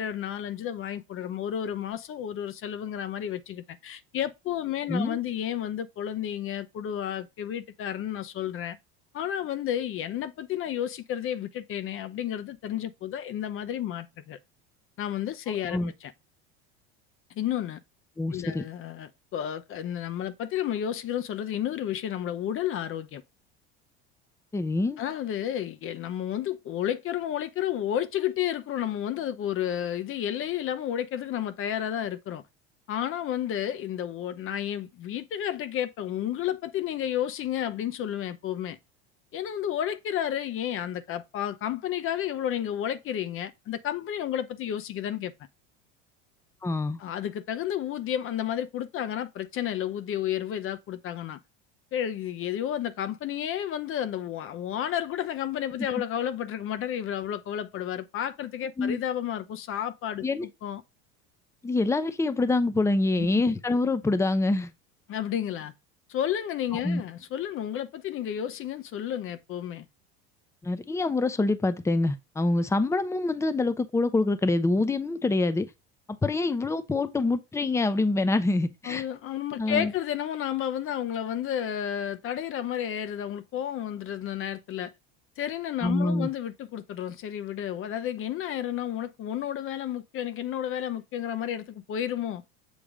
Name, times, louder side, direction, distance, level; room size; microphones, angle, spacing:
voice 1, 0.0-8.8 9.1-14.4 15.0-16.1 17.3-17.8 18.3-23.2 25.0-32.4 32.9-38.8 39.3-45.3 47.0-51.4 51.9-60.8 63.2-63.3 65.1-65.7 66.1-69.9 78.8-84.9 85.4-92.4, left 10 dB, 40° left, 0.8 m, -31 dB
voice 2, 18.2-18.6 24.5-25.0 46.6-47.0 58.8-59.0 60.2-60.5 61.6-64.7 66.7-67.0 70.6-75.7 76.2-79.0 79.6-79.9 85.8-86.3, left 2 dB, 10° left, 0.7 m, -25 dB
7.2 x 3.1 x 5.0 m
supercardioid pair, 105°, 31 cm